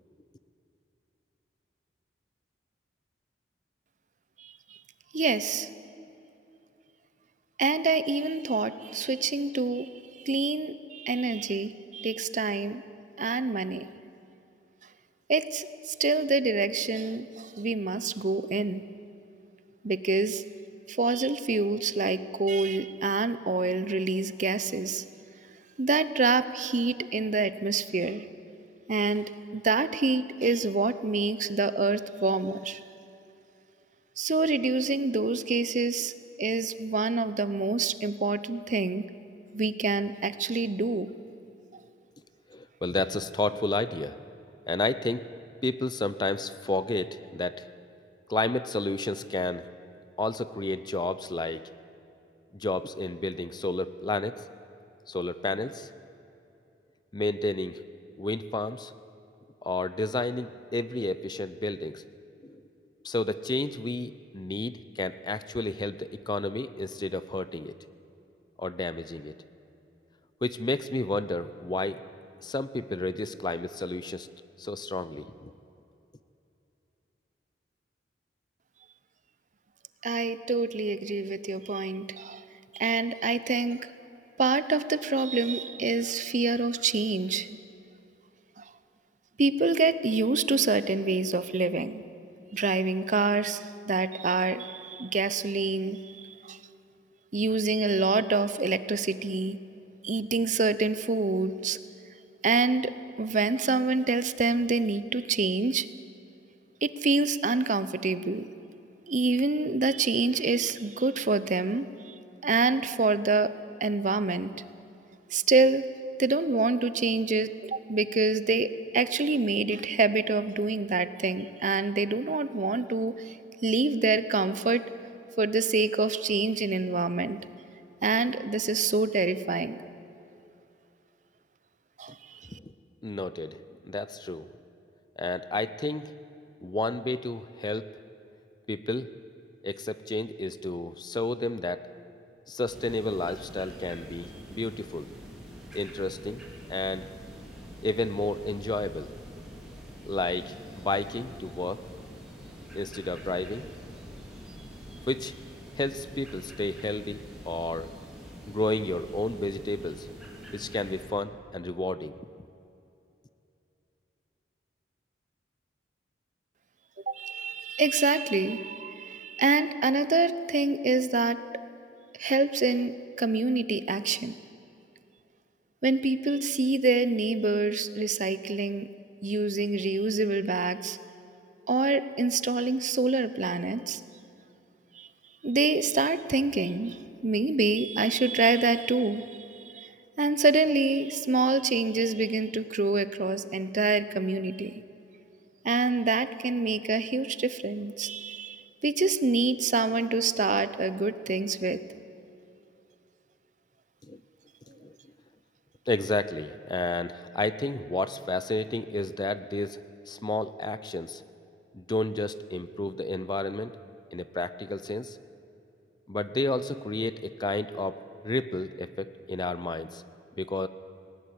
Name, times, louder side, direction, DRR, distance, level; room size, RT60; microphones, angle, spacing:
voice 1, 4.4-4.8 5.1-5.7 7.6-9.9 10.2-12.8 13.2-13.8 15.3-18.8 19.8-20.4 20.9-25.0 25.8-28.3 28.9-32.8 34.2-36.1 36.4-39.0 39.5-41.1 80.0-82.4 82.7-83.9 84.4-87.5 88.6-88.7 89.4-92.0 92.5-96.6 97.3-99.6 100.0-101.8 102.4-102.9 103.2-105.9 106.8-108.5 109.1-112.1 112.4-113.5 113.8-114.5 115.3-115.9 116.2-118.7 118.9-123.4 123.6-124.8 125.4-127.4 128.0-129.8 132.0-132.4 167.1-171.4 172.2-174.3 175.8-178.9 179.2-181.0 181.7-184.0 185.0-185.1 185.4-189.9 190.2-194.7 195.6-201.8, right 3 dB, 45° right, 15 dB, 0.7 m, -26 dB
voice 2, 42.5-44.2 44.7-45.2 45.6-47.6 48.3-49.7 50.2-51.7 52.5-54.4 55.1-55.9 57.1-57.8 58.2-58.9 59.6-62.0 62.4-62.6 63.0-67.7 68.6-69.3 70.4-72.0 72.4-74.3 74.6-75.5 132.5-132.7 133.0-133.6 133.8-134.5 135.2-136.1 136.6-137.9 138.7-139.1 139.6-141.9 142.5-145.1 145.7-146.4 146.7-147.1 147.8-149.1 150.0-151.8 152.7-153.7 155.0-155.3 155.8-157.2 157.5-157.9 158.5-160.1 160.5-162.2 204.0-204.2 204.8-205.0 205.9-211.2 211.7-213.7 214.1-215.2 216.1-220.0 220.4-220.7, left 2 dB, 25° left, 15 dB, 0.6 m, -31 dB
sound 1, 142.6-161.1, equal, 5° right, 4.1 m, -45 dB
19.5 x 19.0 x 8.6 m, 2.8 s
head